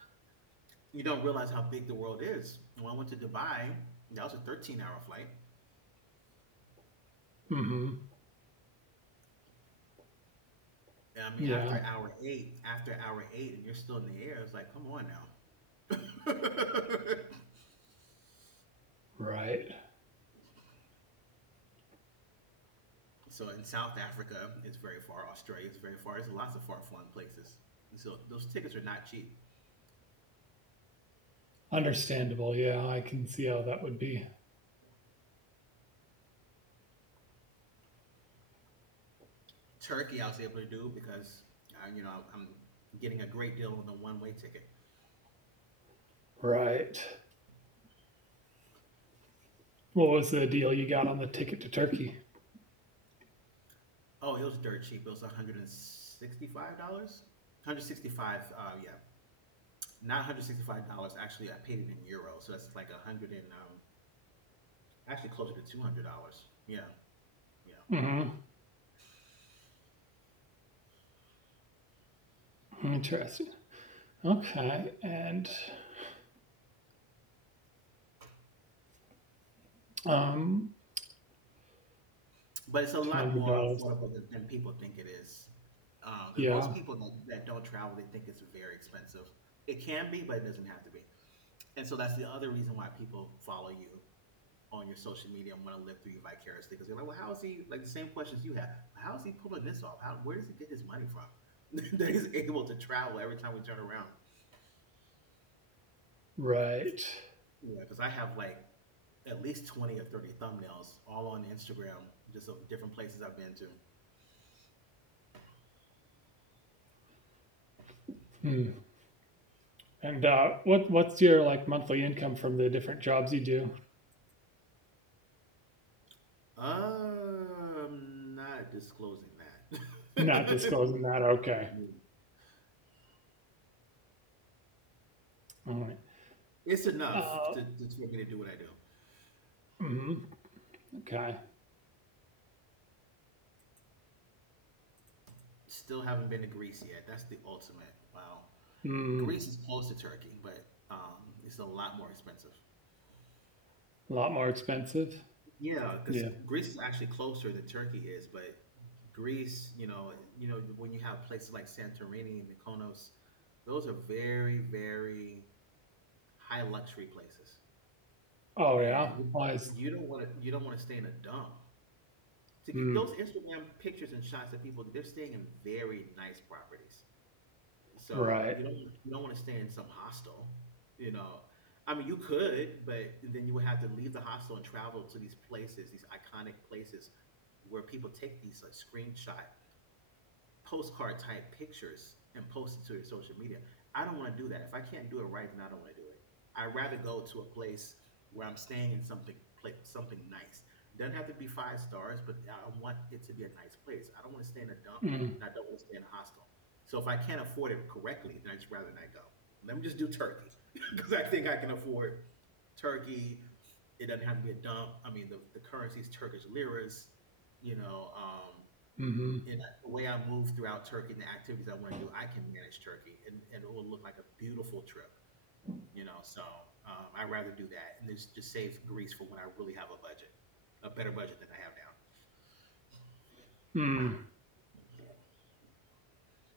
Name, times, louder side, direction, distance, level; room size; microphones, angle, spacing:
voice 1, 0.9-5.5 11.1-15.4 15.9-17.8 18.3-18.6 20.3-20.8 23.2-27.6 27.9-29.4 39.8-44.7 47.5-47.6 54.2-57.3 57.6-59.1 59.8-63.8 65.1-67.0 67.7-67.8 69.0-69.7 78.2-78.4 82.6-85.7 86.0-89.3 89.7-91.4 91.8-94.0 94.7-101.3 101.7-104.7 107.6-108.7 109.2-113.8 114.3-114.7 115.3-115.6 117.8-118.3 126.6-131.0 131.7-132.0 132.4-132.6 136.7-139.3 145.3-152.6 153.1-153.3 155.6-163.1 163.7-165.5 166.4-167.6 168.8-171.7 172.6-177.0 177.9-187.1 187.6-189.5 190.6-196.2 196.5-197.9 198.3-205.1 205.4-206.5 206.9-209.3 209.6-212.3 212.8-213.7 214.0-217.1 217.6-218.7 219.5-225.1 225.9-230.3 230.8-233.2 234.0-234.2 234.7-235.2, right 4 dB, 90° right, 2.2 m, -40 dB
voice 2, 7.5-8.0 11.4-11.8 19.2-19.9 31.7-34.3 46.4-47.2 49.9-52.2 67.9-68.4 72.7-76.2 80.0-80.7 83.1-83.8 86.4-86.7 106.4-107.3 118.1-118.2 118.4-118.8 120.0-123.8 130.2-130.4 130.7-131.7 135.7-136.0 137.1-137.5 139.8-140.3 140.9-141.4 148.8-149.3 154.1-155.2 156.1-156.3 168.6-169.6 172.7-173.0 178.1-178.5 205.0-205.4 219.0-219.4 221.9-222.1 225.7-225.8 233.7-234.2, right 1 dB, 5° right, 2.1 m, -31 dB
22.5 x 12.5 x 3.9 m
omnidirectional pair, 1.1 m